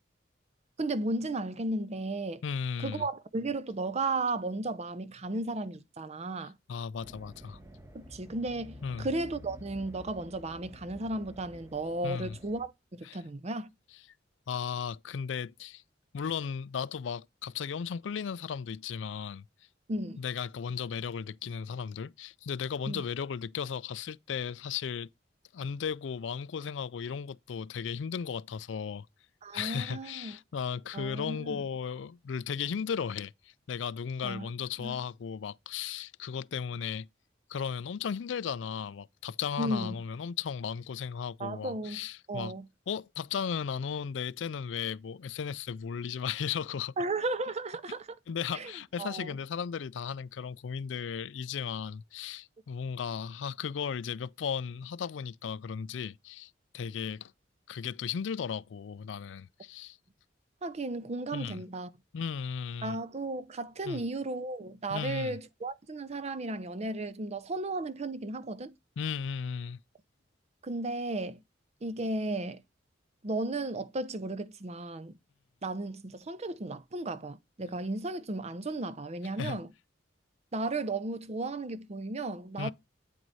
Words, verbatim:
근데 뭔지는 알겠는데 음, 그거와 별개로 또 너가 먼저 마음이 가는 사람이 있잖아. 아, 맞아, 맞아. 그치? 근데 음, 그래도 너는 너가 먼저 마음이 가는 사람보다는 너를 음. 좋아하는 게 좋다는 거야? 아, 근데, 물론 나도 막 갑자기 엄청 끌리는 사람도 있지만, 응, 내가 아까 먼저 매력을 느끼는 사람들. 근데 내가 먼저 응, 매력을 느껴서 갔을 때 사실 안 되고 마음고생하고 이런 것도 되게 힘든 것 같아서, 아, 나 그런 아, 거를 되게 힘들어해. 내가 누군가를 아, 먼저 좋아하고 막 그것 때문에 그러면 엄청 힘들잖아. 막 답장 하나 안 응, 오면 엄청 마음고생하고 막, 나도, 막, 어. 어? 답장은 안 오는데 쟤는 왜 뭐 에스엔에스에 뭐 올리지 마 이러고. 근데 아, 사실 어, 근데 사람들이 다 하는 그런 고민들이지만 뭔가 아, 그걸 이제 몇 번 하다 보니까 그런지 되게 그게 또 힘들더라고 나는. 하긴 음, 공감된다. 음, 나도 같은 음, 이유로 나를 음, 좋아해주는 사람이랑 연애를 좀 더 선호하는 편이긴 하거든? 음, 음, 근데 이게 너는 어떨지 모르겠지만 나는 진짜 성격이 좀 나쁜가 봐. 내가 인성이 좀 안 좋나 봐. 왜냐면 나를 너무 좋아하는 게 보이면 음, 나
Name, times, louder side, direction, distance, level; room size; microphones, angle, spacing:
voice 1, 0.8-2.4 2.8-6.6 7.9-13.7 19.9-20.2 22.9-23.0 29.4-30.4 30.9-31.6 34.2-34.5 34.8-35.0 39.6-40.0 41.4-42.0 42.3-42.7 47.0-48.2 48.5-48.7 49.0-49.4 60.6-61.9 62.8-68.7 70.6-71.4 71.8-72.6 73.2-75.2 75.6-79.7 80.5-82.7, right 2 dB, 35° right, 0.6 m, -34 dB
voice 2, 2.4-3.1 6.7-7.6 8.8-9.1 12.0-12.4 13.0-13.2 14.5-15.8 16.1-19.5 20.2-25.1 25.5-29.1 29.5-33.3 33.7-37.1 37.5-42.6 42.9-46.9 48.3-57.3 57.7-60.0 61.3-61.6 62.1-63.0 63.8-64.0 64.9-65.4 69.0-69.8 79.4-79.6 82.6-82.7, left 7 dB, 75° left, 0.4 m, -35 dB
sound 1, 7.0-12.6, left 1 dB, 15° right, 0.9 m, -50 dB
8.8 x 4.7 x 4.0 m
head